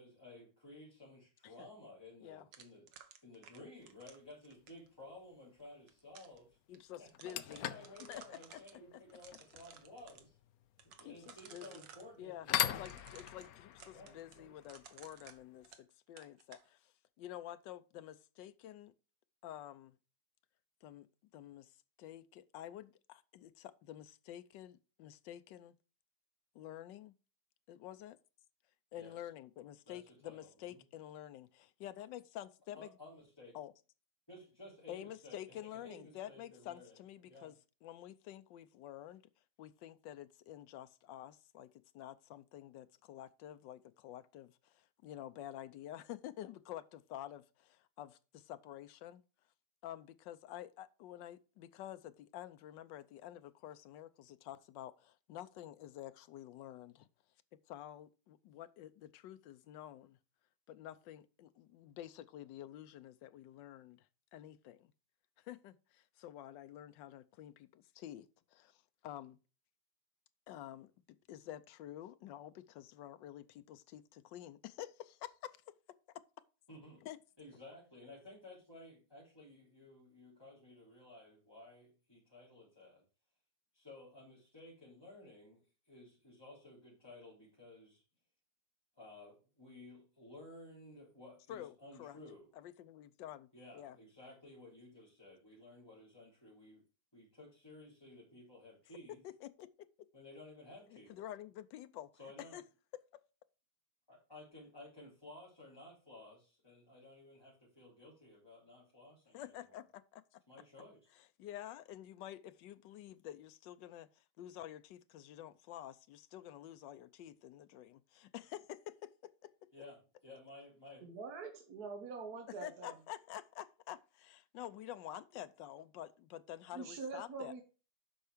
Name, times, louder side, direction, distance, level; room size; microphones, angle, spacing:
voice 1, 0.0-2.9 3.2-6.5 7.0-10.4 11.0-12.3 12.6-12.9 13.9-14.5 29.0-29.1 29.9-30.5 32.7-33.5 34.3-35.4 35.7-36.9 37.2-37.5 76.7-77.0 77.4-83.0 83.7-88.0 89.0-92.5 93.5-96.8 97.1-99.2 100.1-101.1 102.2-102.6 104.1-109.5 109.7-109.8 110.5-111.0 119.7-121.1, left 2 dB, 15° left, 3.7 m, -55 dB
sound 1, 2.5-4.9 5.6-6.4 6.7-6.8 7.1-8.7 9.1-10.2 10.8-12.1 12.8-15.9 16.2-16.7, right 7 dB, 80° right, 1.7 m, -57 dB
sound 2, 4.0-4.3 6.3-6.4 6.9-15.7, left 11 dB, 65° left, 1.0 m, -42 dB
voice 2, 6.7-7.7 8.0-9.0 11.0-11.9 12.2-18.9 19.4-20.0 20.8-21.1 21.3-25.7 26.5-27.1 27.7-28.2 28.9-32.9 33.5-33.7 34.9-39.2 39.6-49.2 49.8-57.1 57.7-60.2 60.7-64.9 65.4-69.4 70.5-75.6 77.0-77.2 91.5-92.2 92.5-94.0 99.1-100.1 100.9-102.1 102.4-102.6 102.9-103.0 109.3-110.4 111.1-119.5 122.5-127.5, left 12 dB, 85° left, 1.3 m, -49 dB
voice 3, 121.0-122.9 126.7-127.6, right 4 dB, 60° right, 1.7 m, -44 dB
8.1 x 5.6 x 5.0 m
omnidirectional pair, 1.9 m